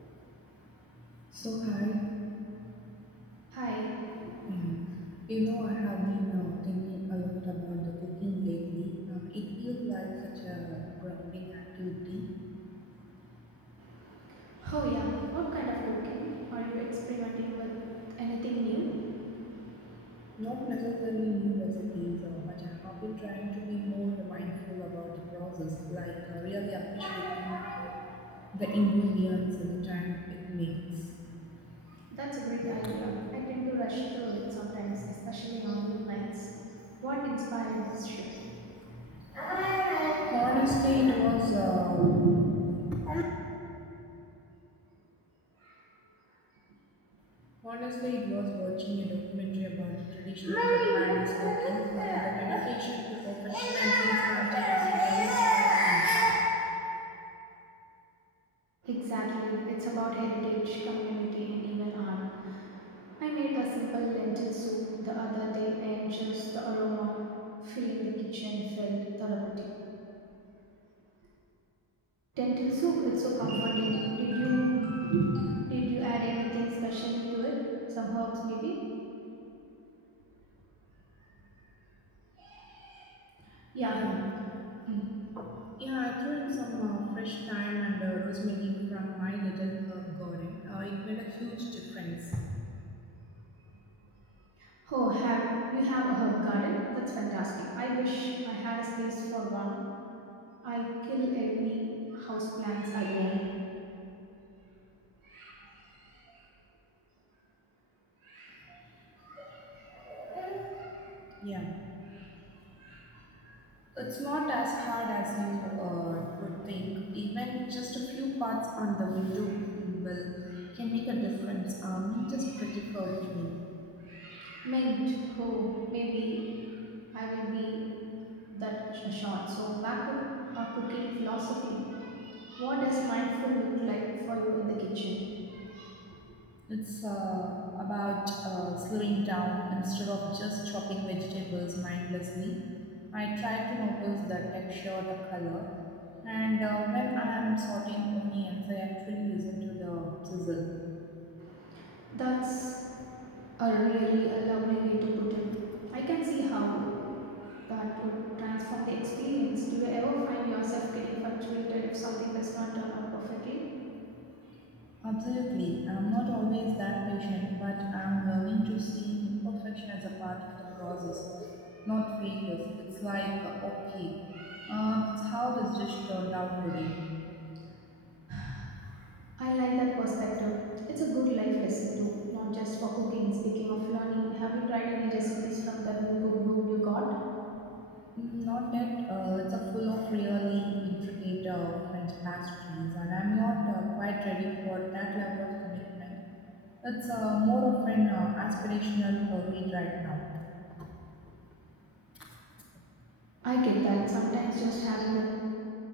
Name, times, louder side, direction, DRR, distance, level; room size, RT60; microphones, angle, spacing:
voice 1, 1.3-2.0 4.5-4.8 5.3-10.1 10.4-12.2 18.7-18.9 20.4-28.0 28.5-30.7 35.7-35.8 38.3-38.4 39.3-42.2 43.1-43.2 47.6-56.5 83.8-84.2 85.4-85.5 85.8-92.2 109.9-110.8 111.4-111.7 114.0-120.4 120.7-123.5 136.7-142.5 143.1-145.6 146.2-150.7 165.0-170.4 170.7-171.5 171.9-174.1 174.7-176.9 188.2-196.1 196.8-200.2, equal, ahead, -7 dB, 0.8 m, -32 dB
voice 2, 3.5-4.6 13.9-19.7 20.1-20.2 32.1-34.9 35.2-36.5 37.0-38.2 41.9-42.4 45.6-45.7 58.8-67.3 67.6-69.6 72.4-77.5 77.9-78.7 82.4-83.0 83.7-84.0 84.9-85.0 94.9-99.8 100.6-103.5 105.3-105.6 108.2-108.5 109.2-109.9 110.8-110.9 112.1-112.3 112.8-113.0 113.4-113.5 120.5-120.6 122.6-122.7 124.0-126.6 127.1-127.8 128.5-130.2 130.4-135.2 135.5-135.9 151.4-163.6 171.8-171.9 174.3-174.8 176.7-177.0 178.3-178.6 179.4-180.6 181.0-187.0 203.4-205.2, right 1 dB, 85° right, -5 dB, 1.3 m, -32 dB
7.5 x 6.0 x 7.4 m, 2.9 s
wide cardioid pair, 160°, 49 cm